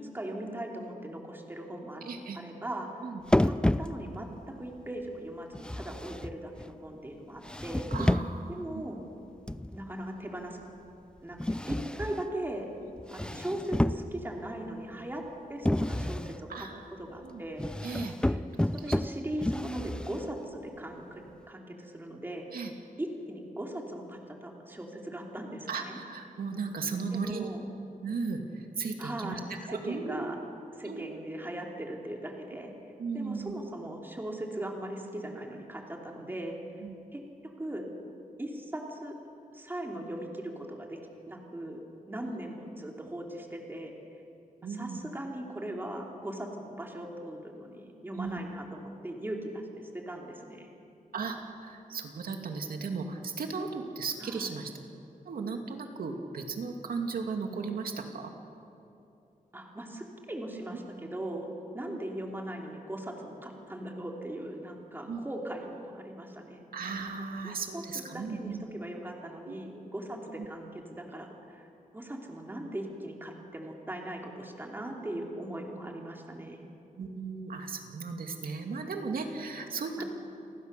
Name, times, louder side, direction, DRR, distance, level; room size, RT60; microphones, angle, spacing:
voice 1, 0.1-2.1 2.3-2.9 3.4-4.3 4.6-7.9 8.5-9.0 9.7-10.6 11.2-11.4 11.7-12.7 13.1-15.2 15.5-16.7 17.0-17.6 18.2-18.4 18.7-21.2 21.5-26.0 27.1-27.6 29.0-30.4 30.8-32.7 33.1-36.5 37.1-37.2 37.6-37.8 38.4-39.2 39.5-41.0 41.3-43.9 44.7-50.7 54.2-54.5 59.5-61.5 61.7-66.6 67.2-71.7 71.9-76.6 80.0-80.1, right 1 dB, 15° right, 0 dB, 3.0 m, -39 dB
voice 2, 2.0-2.4 3.0-3.2 7.9-8.8 16.5-17.0 17.2-17.4 17.8-18.2 22.5-22.7 25.7-27.5 28.0-29.4 29.7-30.3 30.8-31.2 33.0-33.5 36.8-37.0 42.2-42.4 44.6-45.0 48.1-48.4 51.1-54.7 55.2-58.3 61.3-61.5 65.1-65.2 66.7-68.6 69.5-69.6 77.0-80.0, right 4 dB, 85° right, 3 dB, 2.5 m, -36 dB
sound 1, 3.3-4.3 5.5-6.7 7.4-8.6 9.5-9.9 11.4-12.3 13.0-14.5 15.6-16.4 17.6-20.4, left 1 dB, 5° left, 0.5 m, -30 dB
29.5 x 20.0 x 6.8 m, 2.7 s
wide cardioid pair, 140°, 15 cm